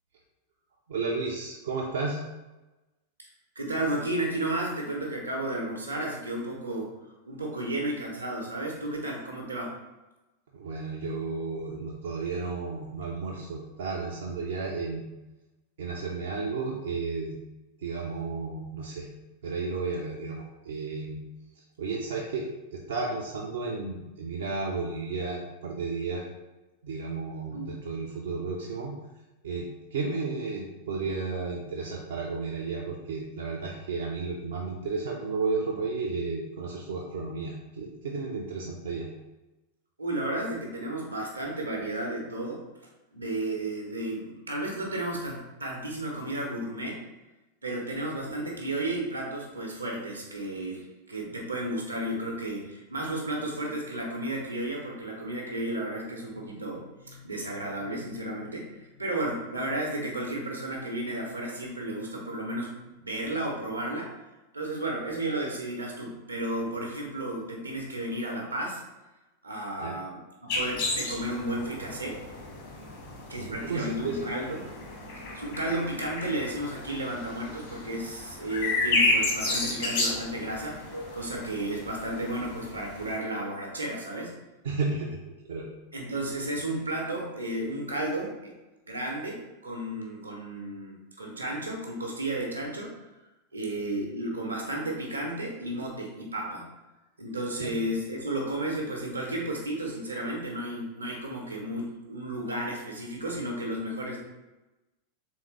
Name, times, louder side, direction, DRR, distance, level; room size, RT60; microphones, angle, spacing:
voice 1, 0.9-2.2 10.5-15.1 15.8-17.4 17.8-19.1 19.4-21.2 21.8-26.2 26.8-28.9 29.4-39.1 69.8-70.0 73.4-74.3 84.6-85.7 97.6-97.7, right 4 dB, 60° right, -2 dB, 0.5 m, -33 dB
voice 2, 3.6-6.9 7.2-9.8 27.5-27.8 40.0-42.6 43.1-47.1 47.6-62.7 63.0-64.1 64.5-68.8 69.4-72.2 73.3-74.6 75.3-80.8 81.1-84.4 85.9-88.5 88.9-93.0 93.5-96.7 97.2-104.2, right 1 dB, 80° right, 0 dB, 0.9 m, -33 dB
sound 1, 70.5-83.2, left 2 dB, 55° left, 1.3 m, -32 dB
3.6 x 3.5 x 3.2 m, 1.1 s
figure-of-eight pair, 90°, 0 cm